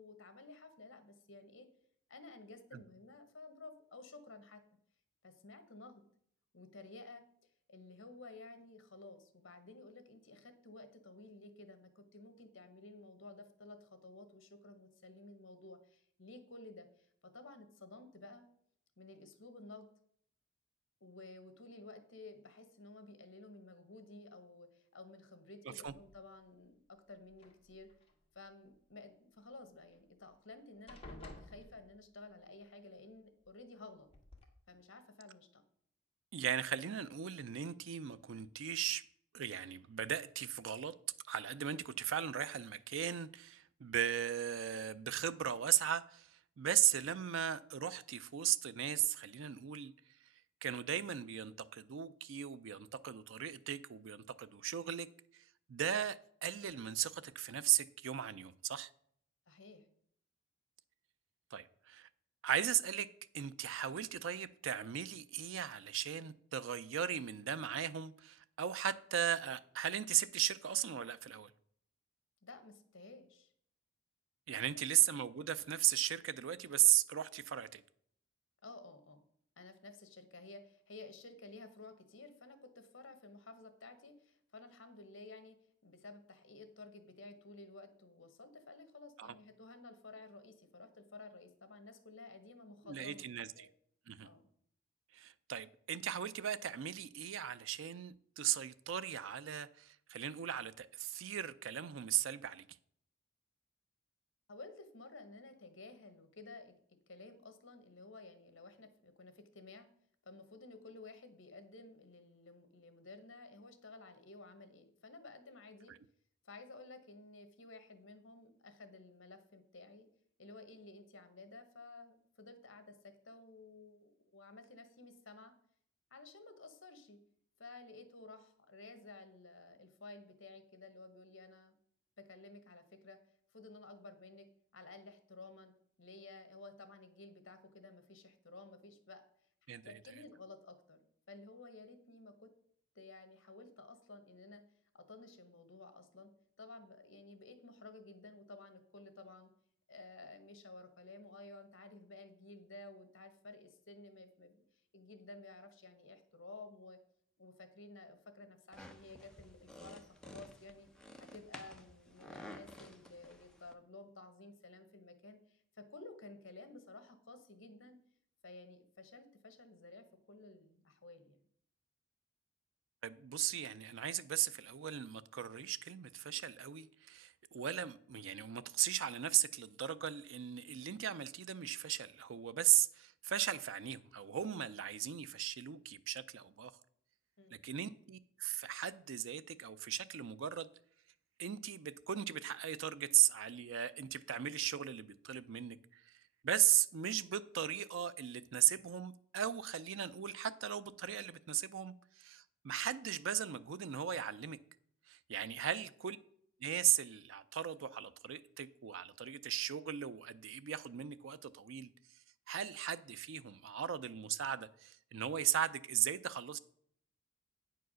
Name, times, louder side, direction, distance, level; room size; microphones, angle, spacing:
voice 1, 0.0-1.7 2.1-4.6 5.2-6.0 6.5-7.2 7.7-18.4 19.0-19.9 21.0-27.9 28.3-34.1 34.7-35.6 59.5-59.9 72.4-73.5 74.7-75.0 78.6-79.2 79.6-85.6 85.8-93.7 94.2-94.5 104.5-106.7 107.1-109.9 110.2-115.9 116.4-120.1 120.4-125.5 126.1-127.2 127.6-131.7 132.2-133.2 133.5-134.5 134.7-139.2 139.8-142.5 142.9-144.6 144.9-146.3 146.6-149.5 149.9-157.0 157.4-160.9 161.2-168.0 168.4-171.4 187.4-187.6 205.7-205.9, left 3 dB, 65° left, 1.2 m, -54 dB
sound 1, 25.9-26.4 27.3-28.1 29.9-30.0 30.3-30.5 30.9-32.3 33.5-33.6 34.1-34.5, left 1 dB, 30° left, 1.4 m, -54 dB
voice 2, 36.3-39.0 39.3-40.9 41.3-49.9 50.6-55.1 55.3-55.4 55.7-58.9 61.5-62.1 62.4-63.1 63.3-71.5 74.5-77.8 89.2-89.3 92.8-93.7 94.1-94.3 95.1-102.7 139.7-139.9 173.0-186.7 187.5-190.7 191.4-196.2 196.4-204.6 205.1-206.2 206.6-211.9 212.5-216.6, right 11 dB, 70° right, 0.4 m, -36 dB
sound 2, 158.7-163.7, left 1 dB, 5° left, 0.6 m, -54 dB
9.0 x 4.7 x 6.2 m
head